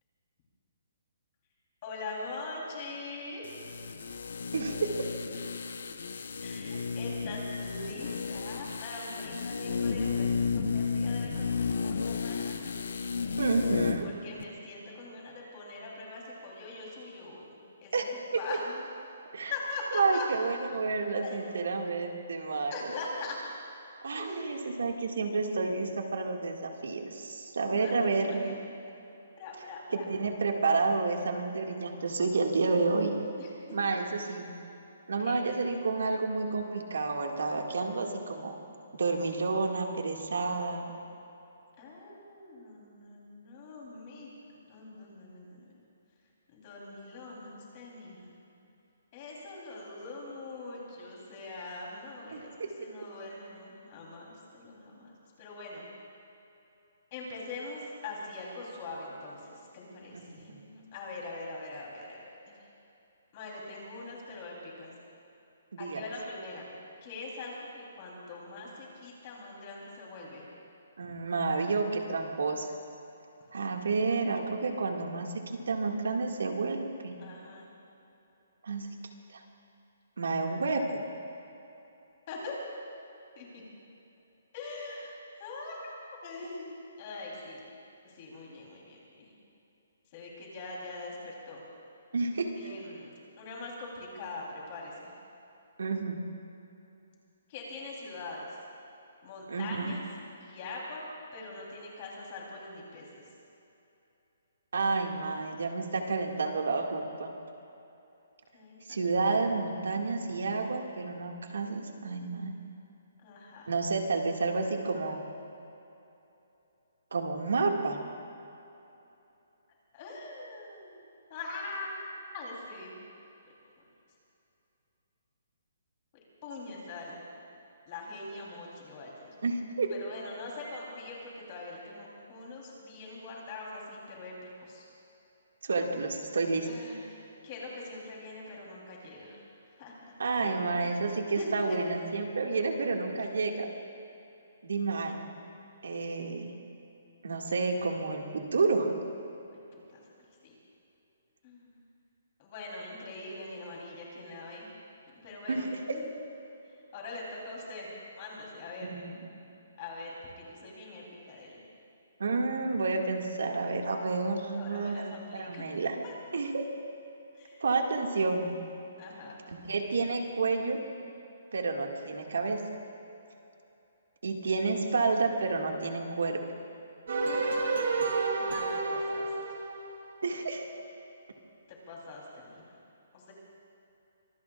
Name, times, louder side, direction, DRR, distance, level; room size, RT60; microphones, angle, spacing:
voice 1, 1.8-3.6 5.3-5.4 6.4-12.8 14.0-18.9 19.5-20.3 21.2-21.4 22.7-23.4 24.1-24.7 27.7-28.6 29.4-30.0 33.4-33.8 35.2-35.4 41.8-44.3 44.7-45.6 46.5-48.3 49.1-52.5 52.8-55.9 57.1-62.7 63.3-64.9 65.8-66.7 67.0-70.5 73.4-73.5 77.2-77.7 82.3-82.6 83.4-83.6 84.5-85.8 86.2-86.7 87.0-87.6 88.0-89.3 90.1-91.6 92.6-93.1 93.4-95.1 97.5-98.5 99.2-100.0 100.4-101.1 101.3-103.3 108.5-109.4 113.2-113.7 119.9-121.0 121.3-122.0 122.3-122.9 126.4-127.2 127.9-129.4 130.0-134.9 136.6-139.5 139.8-140.2 140.4-140.7 141.4-141.8 149.5-149.6 149.9-150.0 150.4-150.5 151.4-151.8 152.4-154.7 155.1-156.1 156.7-157.9 158.2-158.9 159.8-161.6 164.5-165.8 166.0-166.1 167.4-167.6 169.0-169.4 178.4-179.5 181.7-182.8 183.1-183.3, left 3 dB, 25° left, -3 dB, 3.5 m, -42 dB
sound 1, 3.4-14.1 14.4-14.5, left 5 dB, 70° left, 0.8 m, -33 dB
voice 2, 4.5-4.9 13.4-14.1 17.9-18.4 19.3-19.5 19.9-22.8 24.0-28.6 29.9-33.2 33.7-34.5 35.1-38.5 38.9-40.8 52.3-52.7 60.3-60.6 65.8-66.0 71.0-72.7 73.5-75.3 75.7-77.2 78.6-78.9 79.3-79.4 80.2-81.0 92.1-92.5 95.8-96.2 99.5-100.0 104.7-107.3 108.9-112.5 113.7-115.2 117.1-118.0 129.4-129.9 135.6-136.7 140.2-143.7 144.6-145.3 145.8-146.6 147.2-148.9 155.5-155.6 158.9-159.1 162.2-166.0 166.3-166.7 167.6-168.6 169.5-170.8 171.5-172.6 174.2-176.4 180.2-180.7, right 3 dB, 85° right, 2 dB, 2.0 m, -30 dB
sound 2, 177.1-180.3, right 3 dB, 65° right, 2.7 m, -30 dB
25.0 x 20.5 x 2.4 m, 2.9 s
hypercardioid pair, 175°, 0 cm